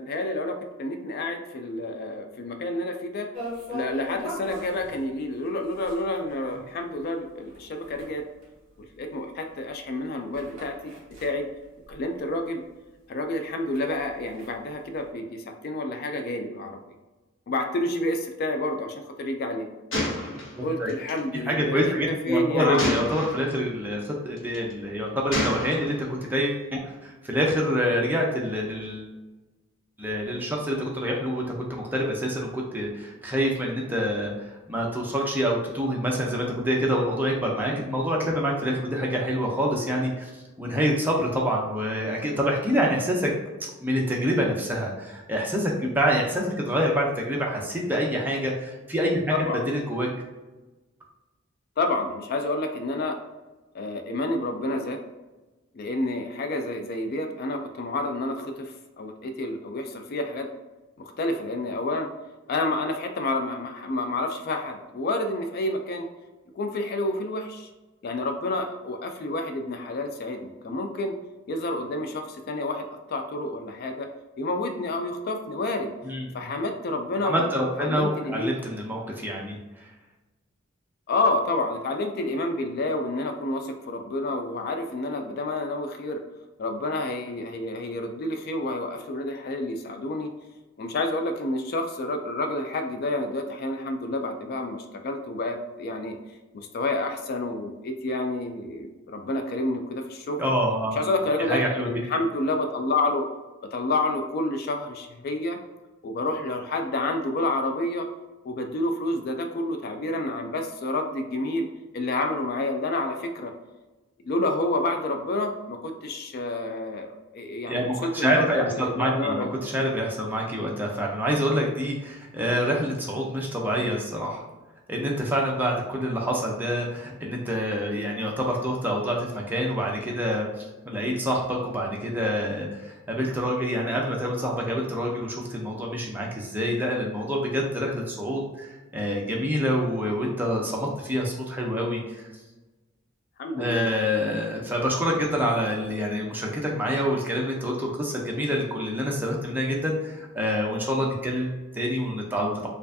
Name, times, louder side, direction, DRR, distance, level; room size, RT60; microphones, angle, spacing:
voice 1, 0.0-3.3 3.7-8.2 9.0-10.9 11.2-11.5 11.9-12.6 13.1-16.8 17.5-19.7 20.6-22.0 22.2-23.1 49.5-49.6 51.8-53.2 53.7-55.0 55.7-60.5 61.0-62.1 62.5-66.1 66.6-67.7 68.0-71.1 71.5-74.1 74.4-75.9 76.3-77.5 77.8-78.5 81.1-86.2 86.6-90.3 90.8-96.2 96.5-100.4 100.9-103.3 103.6-105.6 106.0-108.1 108.4-113.5 114.3-119.5 143.4-143.9, left 2 dB, 50° left, 5 dB, 0.3 m, -29 dB
sound 1, 3.3-12.5 12.8-12.9 13.3-15.1, equal, 35° right, 1.4 m, -41 dB
Gunshot gunfire, 19.9-21.2 22.8-23.5 24.4-24.7 25.3-26.1, left 1 dB, 70° left, 1.0 m, -29 dB
voice 2, 20.6-20.9 21.5-29.1 30.0-40.3 40.6-43.3 43.6-49.3 49.7-50.1 76.0-76.5 77.2-79.9 100.4-101.0 101.5-102.0 117.7-124.4 124.9-142.2 143.5-152.7, equal, 10° right, -2 dB, 0.6 m, -27 dB
4.5 x 2.4 x 2.6 m, 1.1 s
head